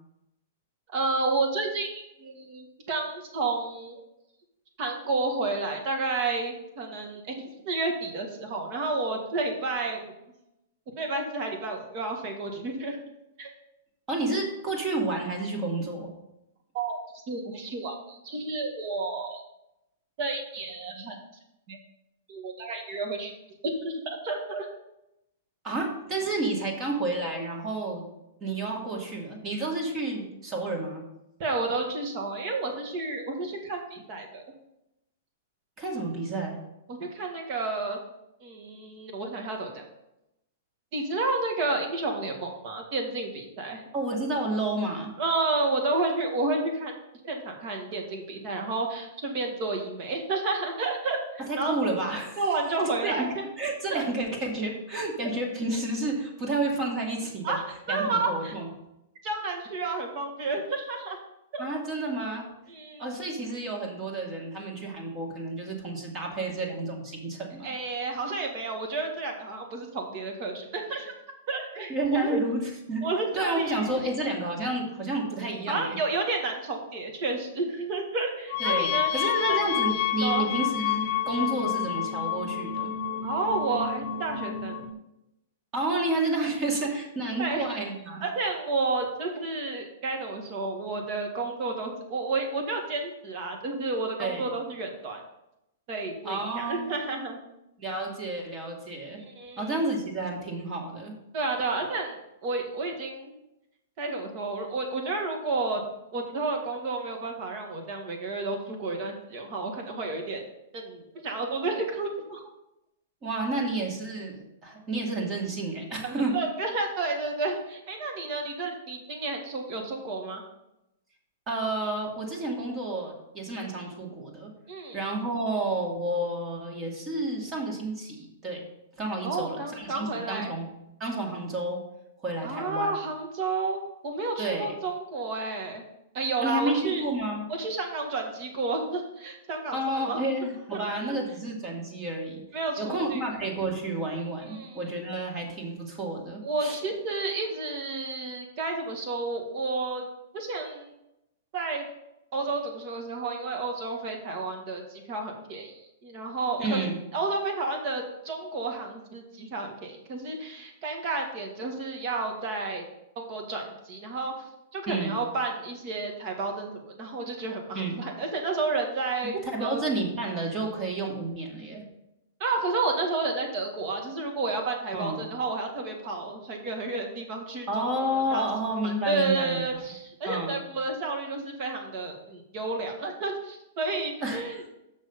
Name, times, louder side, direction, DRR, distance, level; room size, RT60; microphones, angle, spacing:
voice 1, 0.9-4.0 4.8-10.1 11.0-13.0 13.4-13.5 16.7-17.0 17.3-19.4 20.2-21.2 21.7-21.8 22.3-23.3 23.6-24.7 31.4-34.4 36.9-38.0 38.4-39.8 40.9-43.9 45.2-46.9 47.2-51.7 52.4-53.4 53.9-54.0 57.4-57.6 57.9-58.5 59.2-61.2 61.5-61.6 62.7-63.1 67.6-71.1 71.5-72.4 73.0-73.9 75.7-79.6 80.2-80.5 83.2-84.8 87.4-87.6 88.2-95.2 95.9-97.4 99.3-99.7 101.3-103.3 104.0-105.8 106.1-110.4 110.7-112.4 116.0-120.4 124.7-125.0 129.2-130.5 132.4-135.8 136.1-137.0 137.6-140.2 140.7-141.2 142.5-143.2 144.5-144.8 146.4-150.1 150.3-150.9 151.5-151.8 152.3-156.8 157.1-162.8 163.2-164.3 164.7-169.8 172.4-178.5 178.8-184.7, right 3 dB, 45° right, 3 dB, 2.0 m, -31 dB
voice 2, 14.1-16.1 25.6-28.0 28.4-31.0 35.8-36.6 43.9-45.1 51.4-52.4 53.0-53.3 53.6-57.6 57.9-58.7 61.6-62.5 63.0-67.7 71.9-73.1 73.3-76.0 78.6-82.9 85.7-88.2 94.2-94.5 96.2-96.9 97.8-99.2 99.6-101.1 113.2-116.3 121.5-124.5 124.9-128.7 129.0-130.7 131.0-131.8 132.2-132.9 134.4-134.8 136.4-137.5 139.7-142.4 142.8-146.8 156.6-157.0 164.9-165.2 167.8-168.0 169.3-171.8 174.9-175.3 177.7-179.6 180.3-180.6 184.2-184.4, right 2 dB, 30° right, 0 dB, 2.3 m, -30 dB
sound 1, 78.5-84.9, left 11 dB, 45° left, 0.8 m, -29 dB
6.4 x 6.3 x 5.3 m, 0.87 s
hypercardioid pair, 125°, 0 cm